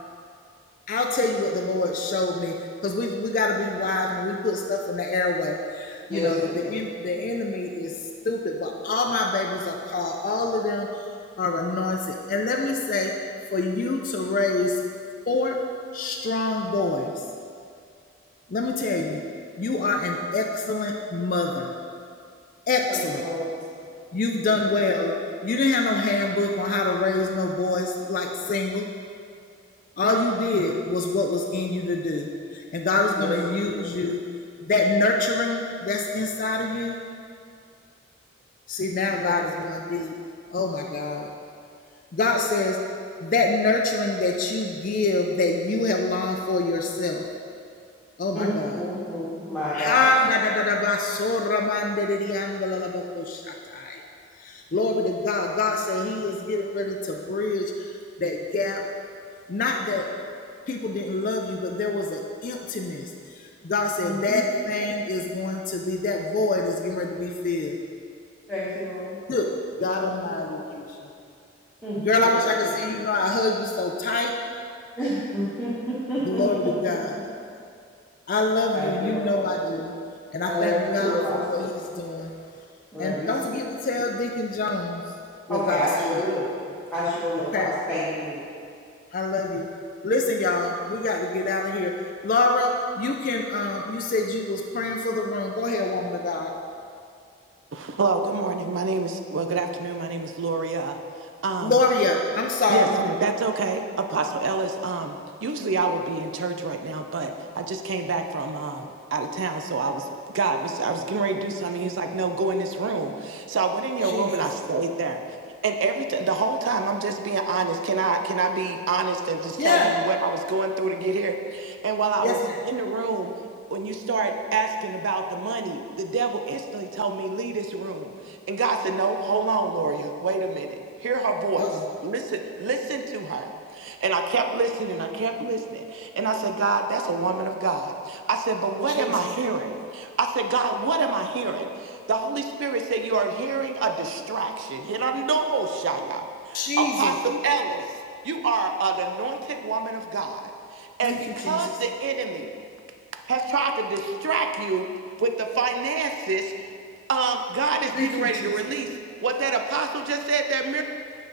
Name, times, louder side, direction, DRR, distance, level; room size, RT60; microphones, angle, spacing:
voice 1, 0.9-2.5 2.8-8.0 8.2-11.1 11.4-13.1 13.5-14.8 15.3-15.6 15.9-17.2 18.5-19.2 19.6-21.7 22.7-23.2 24.1-28.9 30.0-34.2 34.6-37.0 38.7-40.1 40.5-41.3 42.1-42.8 43.2-47.2 48.2-48.8 49.7-54.1 54.4-58.8 59.5-60.1 60.7-67.8 69.3-71.0 72.0-74.3 76.3-77.2 78.3-80.0 80.3-82.3 83.0-85.0 85.5-86.3 87.5-87.7 89.1-89.7 90.0-91.9 92.2-96.5 101.6-103.0 114.0-114.3 119.6-119.9 122.2-122.6 131.6-131.8 138.9-139.1 146.5-147.1 151.0-151.6 157.9-158.5, left 3 dB, 45° left, 2 dB, 0.4 m, -25 dB
voice 2, 6.1-7.1 22.9-23.5 24.4-24.5 33.1-33.3 39.1-39.5 48.3-50.1 64.0-64.4 68.5-69.2 70.0-70.4 71.8-72.6 75.0-76.9 78.7-79.4 80.4-81.6 82.9-83.5 85.5-86.4 86.9-88.4, equal, 5° left, -12 dB, 1.3 m, -29 dB
voice 3, 97.7-101.0 101.4-101.8 102.7-110.1 110.3-115.2 115.6-122.4 122.6-123.3 123.7-131.6 132.0-147.8 148.2-150.4 150.7-152.5 153.3-154.9 155.2-156.5 157.1-158.9 159.2-160.8, right 4 dB, 80° right, 6 dB, 0.5 m, -26 dB
8.1 x 5.0 x 3.9 m, 2.3 s
head